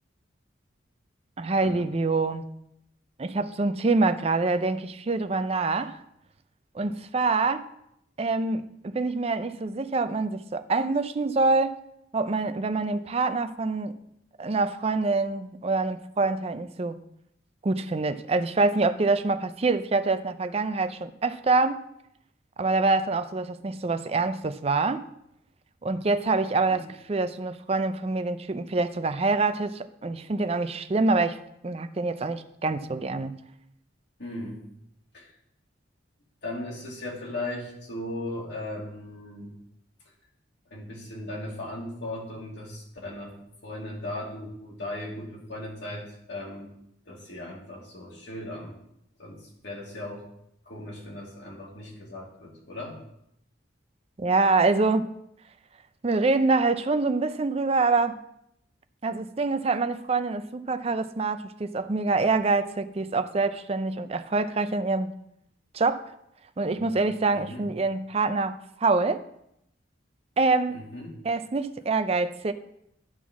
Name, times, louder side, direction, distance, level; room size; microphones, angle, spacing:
voice 1, 1.4-2.5 3.2-6.0 6.7-7.6 8.2-11.8 12.1-14.0 14.4-17.0 17.6-21.8 22.6-25.0 25.8-31.4 31.6-33.3 54.2-55.1 56.0-58.2 59.0-65.1 65.7-66.0 66.6-69.2 70.4-70.8 71.2-72.5, right 3 dB, 30° right, 0.4 m, -25 dB
voice 2, 34.2-34.6 35.1-35.3 36.4-39.5 40.7-43.4 43.6-46.7 47.1-48.8 49.2-50.3 50.7-53.0 66.8-66.9 67.3-67.7 70.7-71.1, left 1 dB, 60° left, 2.6 m, -37 dB
11.0 x 4.1 x 5.9 m
head